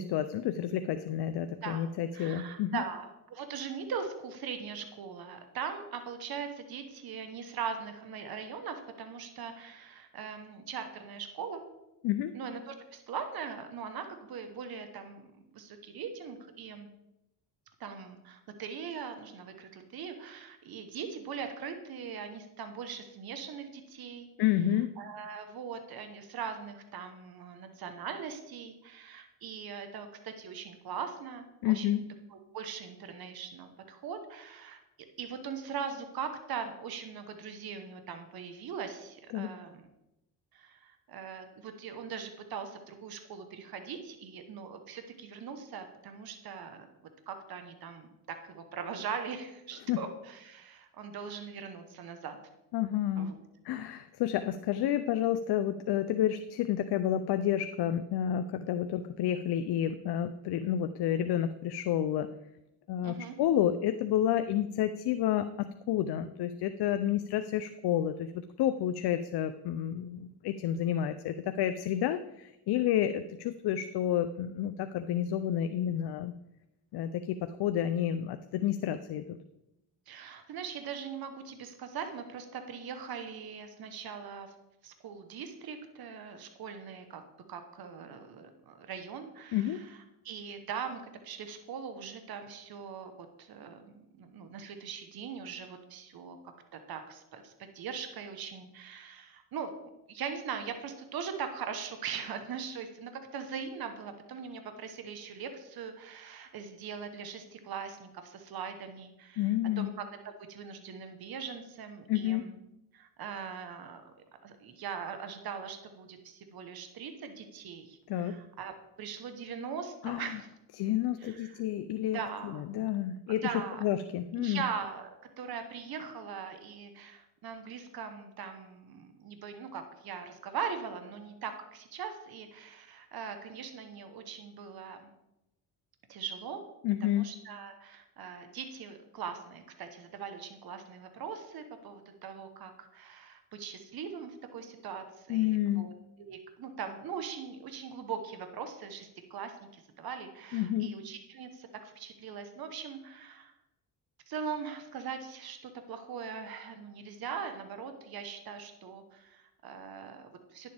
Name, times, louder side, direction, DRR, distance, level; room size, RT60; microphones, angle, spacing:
voice 1, 0.0-2.8 12.0-12.3 24.4-24.9 31.6-32.0 39.3-39.5 49.9-50.0 52.7-53.3 53.6-62.3 62.9-68.3 68.6-76.3 76.9-79.4 89.5-89.8 109.4-109.9 112.1-112.5 118.1-118.4 120.0-120.4 120.8-123.5 123.8-124.6 136.8-137.3 145.3-145.8 150.5-150.9, left 11 dB, 70° left, 10 dB, 0.6 m, -30 dB
voice 2, 2.1-11.6 12.3-16.9 17.8-24.3 25.0-32.0 32.3-34.8 35.2-39.9 40.5-46.9 47.3-52.4 53.2-53.4 63.0-63.4 80.1-84.5 84.8-87.2 87.5-96.4 96.7-99.7 100.1-112.6 112.9-114.0 114.4-120.5 121.2-121.6 122.1-122.6 123.4-123.8 124.4-125.1 125.4-135.1 136.1-136.6 137.0-145.9 146.3-153.5 154.3-160.7, right 6 dB, 60° right, 7 dB, 1.2 m, -41 dB
10.5 x 7.5 x 3.4 m, 0.90 s
supercardioid pair, 70°, 41 cm